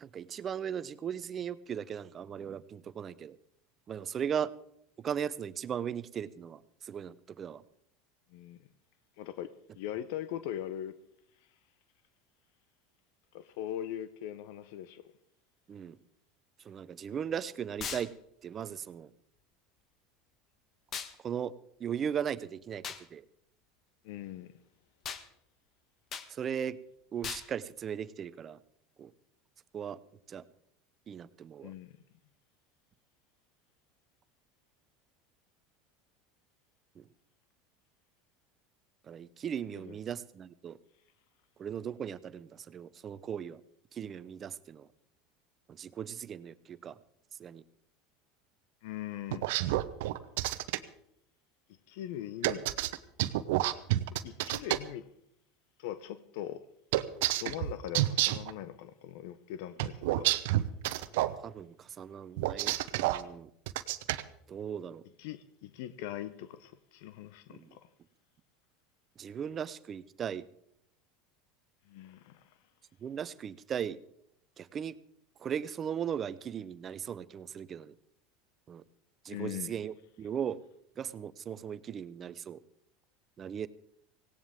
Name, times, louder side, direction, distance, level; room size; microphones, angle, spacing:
voice 1, 0.0-3.4 3.9-4.5 5.0-7.6 15.7-16.0 16.6-18.1 18.4-19.1 21.2-23.2 26.3-26.8 27.1-28.6 29.0-29.1 29.7-30.0 30.3-30.4 31.1-31.7 36.9-37.1 39.0-40.8 41.6-43.6 43.9-44.9 45.7-47.0 47.4-47.6 61.4-63.5 64.5-65.0 67.5-67.8 69.2-70.5 73.0-74.0 74.6-75.0 75.4-77.9 78.7-78.8 79.2-80.6 81.0-82.6 83.4-83.7, right 8 dB, 35° right, 0.7 m, -38 dB
voice 2, 8.3-8.6 9.2-11.0 13.3-15.1 24.0-24.5 31.6-32.0 39.9-40.0 48.8-49.4 51.9-52.7 54.1-55.1 55.8-56.6 57.3-60.3 65.2-67.9 71.9-72.5 79.3-79.7, left 11 dB, 70° left, 0.7 m, -41 dB
sound 1, 17.8-18.1 20.9-21.1 22.8-23.0 25.0-25.3 26.1-26.3 27.2-27.5, left 7 dB, 40° left, 1.3 m, -38 dB
sound 2, 49.3-50.8 52.4-54.8 56.9-58.5 59.8-61.3 62.4-63.2 63.7-64.2, right 16 dB, 70° right, 0.8 m, -29 dB
17.5 x 17.0 x 3.6 m
hypercardioid pair, 90°, 0 cm